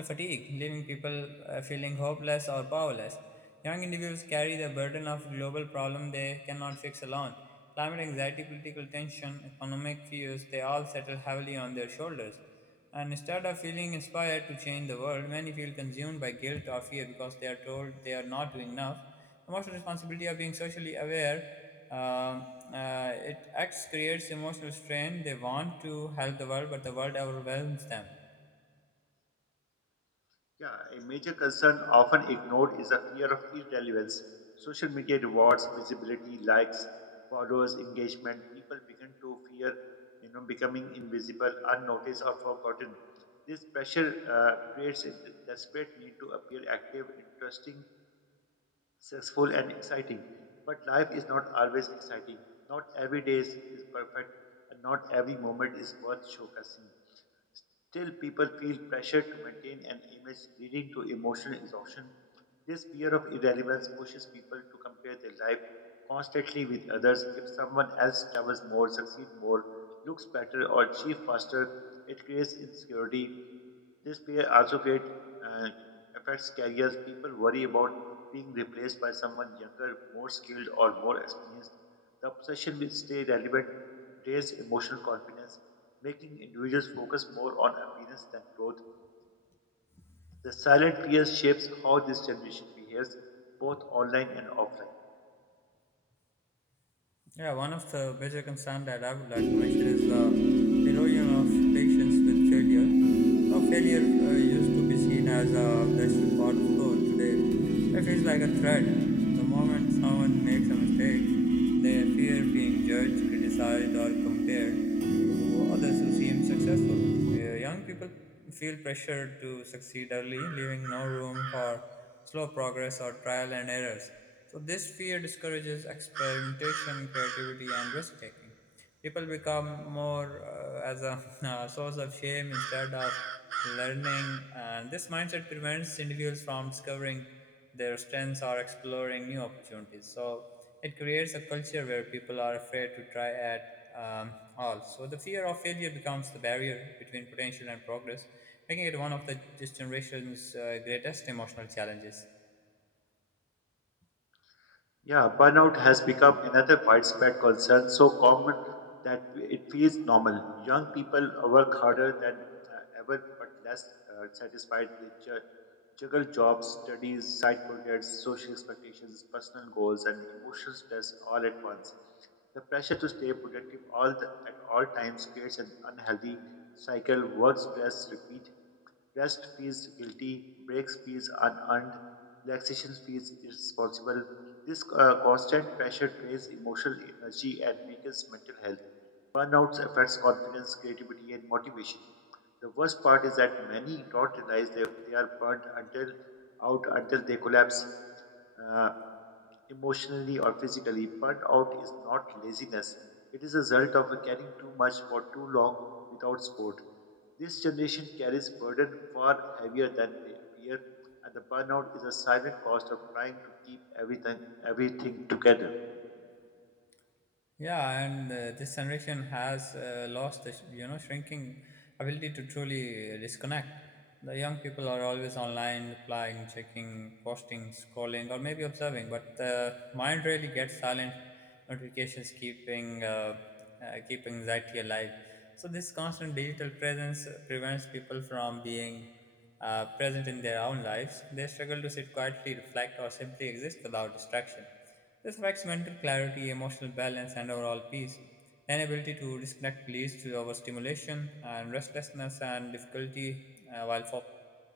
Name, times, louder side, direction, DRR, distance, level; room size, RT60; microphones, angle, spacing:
voice 1, 0.0-3.2 3.6-7.4 7.8-12.4 12.9-19.0 19.5-21.4 21.9-28.1 97.4-102.9 103.5-107.4 107.9-108.9 109.3-111.3 111.8-114.8 115.3-121.9 122.3-124.1 124.5-128.5 128.8-133.4 133.6-137.3 137.7-140.4 140.8-152.2 217.6-223.7 224.2-233.4 233.8-239.1 239.6-244.7 245.2-248.2 248.7-254.2, left 1 dB, 10° left, 11 dB, 0.6 m, -36 dB
voice 2, 30.6-34.2 34.7-36.9 37.3-38.4 38.7-39.8 40.2-42.9 43.5-45.2 45.5-47.1 47.4-47.8 49.1-50.2 50.7-52.4 52.7-53.5 53.9-54.3 54.7-56.8 57.9-62.1 62.7-64.2 64.5-65.6 66.1-67.2 67.6-69.6 70.0-71.7 72.3-73.3 74.1-75.0 75.4-75.7 76.3-77.0 77.2-77.9 78.3-81.7 82.2-83.7 84.3-85.5 86.0-88.2 88.6-88.7 90.4-93.1 93.6-94.9 155.1-158.6 159.0-162.4 162.7-163.2 163.6-164.9 165.3-165.4 166.0-171.8 172.7-173.6 173.9-174.3 174.7-176.4 176.9-178.4 179.2-180.4 180.7-181.9 182.4-184.2 184.7-188.2 188.6-188.8 189.3-191.9 192.6-196.1 196.6-197.8 198.6-198.9 199.7-202.9 203.4-205.8 206.2-206.7 207.4-210.8 211.3-213.4 213.7-215.7, left 4 dB, 70° left, 12 dB, 0.8 m, -29 dB
sound 1, 99.3-117.4, right 1 dB, 40° right, 1.2 m, -25 dB
sound 2, 120.4-121.7 126.1-128.0 132.5-134.4, right 9 dB, 75° right, 0.4 m, -36 dB
27.5 x 22.0 x 5.3 m, 2.2 s
head